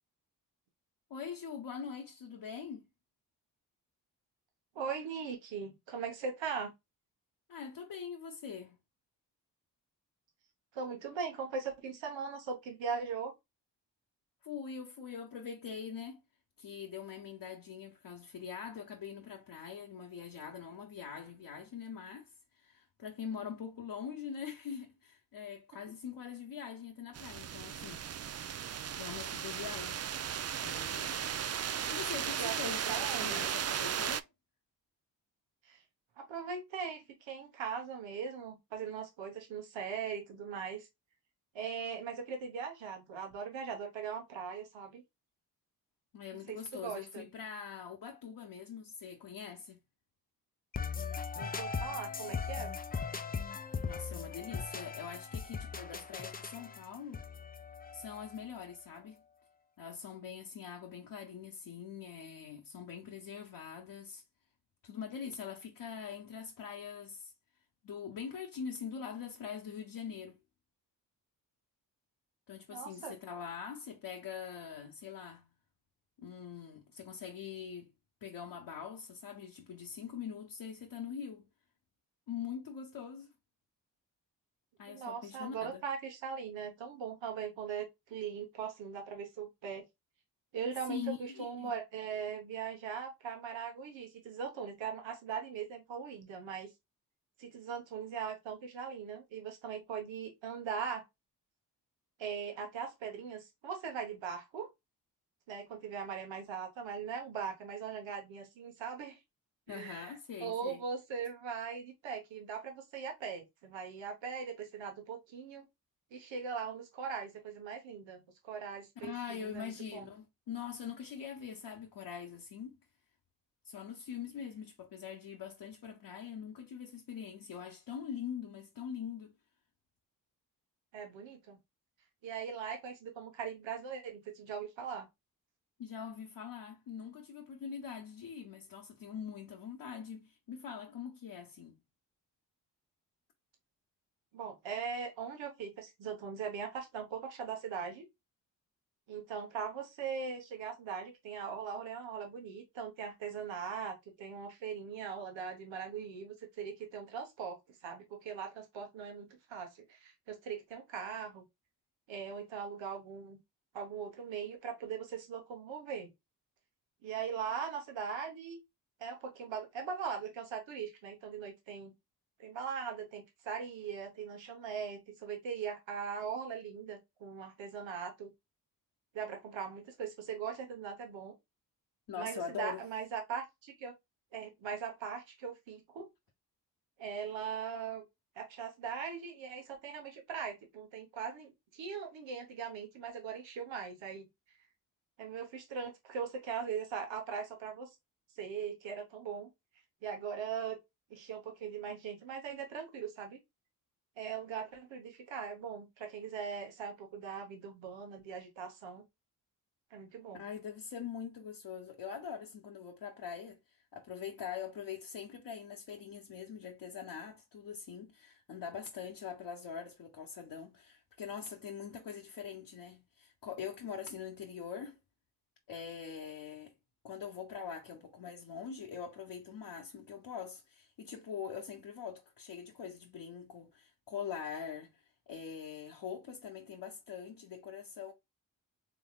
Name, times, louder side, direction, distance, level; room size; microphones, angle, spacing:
voice 1, 1.1-2.9 7.5-8.8 14.4-16.2 16.6-22.3 22.6-28.0 28.9-30.1 30.6-31.3 31.9-34.3 46.1-49.8 53.8-57.2 57.9-59.2 59.8-64.2 64.8-67.3 67.8-70.4 72.5-75.5 76.2-77.9 78.2-81.5 82.3-83.3 84.8-85.8 90.9-91.8 109.7-110.8 119.0-122.8 123.7-129.4 135.8-141.8 182.1-182.8 210.3-213.6 213.9-225.0 225.7-226.7 227.0-235.0 235.3-238.1, left 7 dB, 65° left, 0.9 m, -43 dB
voice 2, 4.7-6.7 10.7-13.3 32.4-33.4 35.6-35.8 36.2-40.9 41.5-45.0 46.5-47.3 51.4-52.8 72.7-73.2 84.9-89.8 90.5-96.7 97.4-101.0 102.2-104.7 105.5-109.2 109.7-115.7 116.1-118.2 118.4-120.1 130.9-131.6 132.2-135.1 144.3-148.0 149.1-161.4 162.1-163.4 163.7-166.1 167.0-168.6 169.0-171.9 172.4-178.3 179.1-181.3 182.2-183.9 184.3-186.1 187.0-188.0 188.4-194.3 195.2-197.9 198.4-199.5 200.0-200.8 201.1-203.4 204.2-209.0 209.9-210.4, right 6 dB, 90° right, 1.1 m, -40 dB
sound 1, 27.1-34.2, right 9 dB, 40° right, 0.4 m, -36 dB
sound 2, 50.7-58.6, left 5 dB, 20° left, 0.5 m, -39 dB
3.9 x 3.4 x 2.3 m
supercardioid pair, 40°, 44 cm